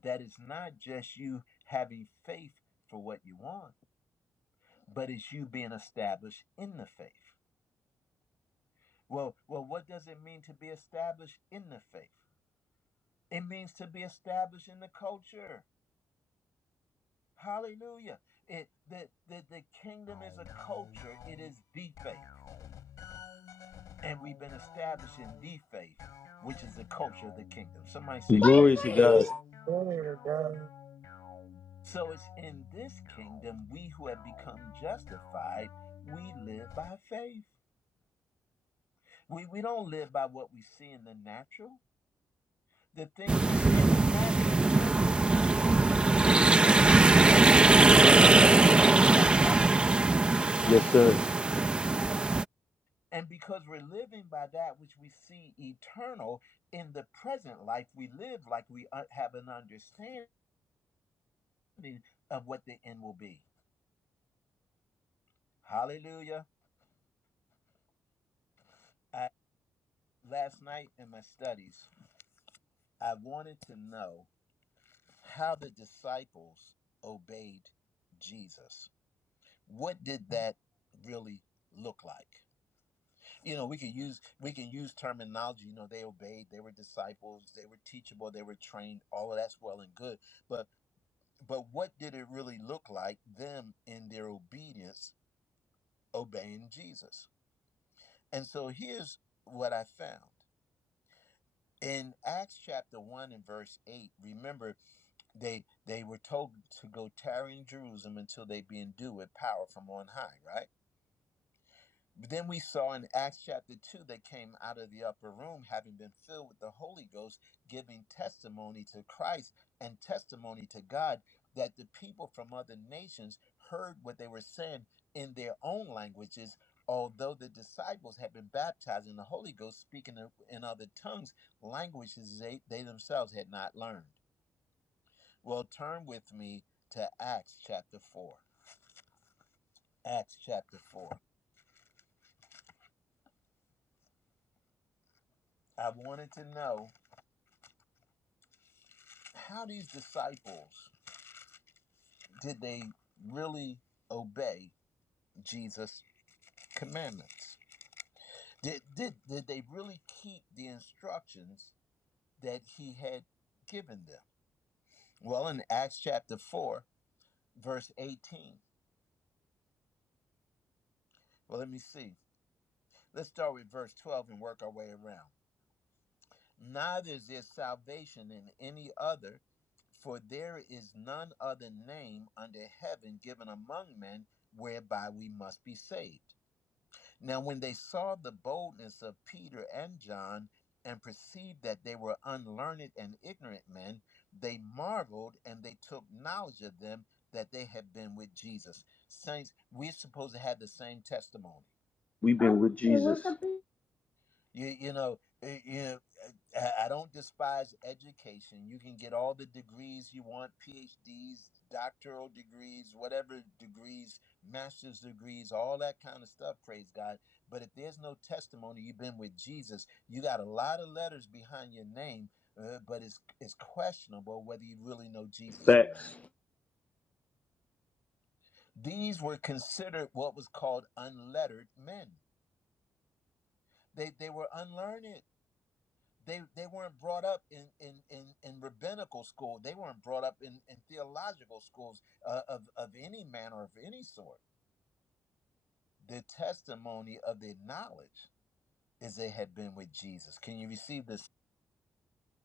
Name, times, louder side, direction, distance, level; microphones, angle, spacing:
voice 1, 0.0-2.5 2.9-3.7 4.7-7.3 9.1-12.1 13.3-15.6 17.4-18.2 18.5-22.2 24.0-25.9 26.4-29.0 31.8-35.7 36.0-37.4 39.1-41.8 42.9-47.5 47.8-51.1 53.1-60.3 61.8-62.0 62.3-63.4 65.6-66.4 68.7-69.3 70.2-72.1 73.0-74.2 74.8-76.7 77.0-77.6 78.2-78.9 79.4-80.5 80.9-81.4 81.7-82.2 83.2-90.6 91.4-95.1 96.1-97.3 98.0-99.2 99.5-100.3 101.1-101.3 101.8-105.0 105.3-110.7 111.7-111.9 112.2-119.5 119.8-124.8 125.1-126.6 126.9-134.1 135.2-136.6 136.9-138.4 138.6-138.8 140.0-141.2 141.7-141.8 142.5-142.6 145.8-146.9 147.6-147.7 148.8-151.6 152.2-153.8 154.1-154.7 155.3-156.0 156.6-157.9 158.2-161.7 162.4-163.2 163.7-164.2 164.9-166.8 167.5-168.6 171.5-172.1 172.9-175.3 176.3-179.4 180.0-184.2 184.5-186.2 186.9-190.5 190.8-197.0 197.3-201.6 204.5-214.2 214.4-222.3 222.6-225.8 228.5-232.2 233.9-235.2 236.3-244.4 246.0-248.3 249.0-251.3, left 6 dB, 50° left, 6.7 m, -43 dB
sound 1, 20.1-21.5 21.9-25.6 26.0-36.9, left 10 dB, 75° left, 7.1 m, -51 dB
voice 2, 28.3-29.4 50.7-51.2 202.2-203.6 225.7-226.2, left 4 dB, 25° left, 0.4 m, -23 dB
voice 3, 29.0-29.3 29.7-30.7, right 9 dB, 70° right, 8.0 m, -34 dB
sound 2, 43.3-52.4, right 3 dB, 20° right, 1.4 m, -22 dB
cardioid pair, 115°, 5 cm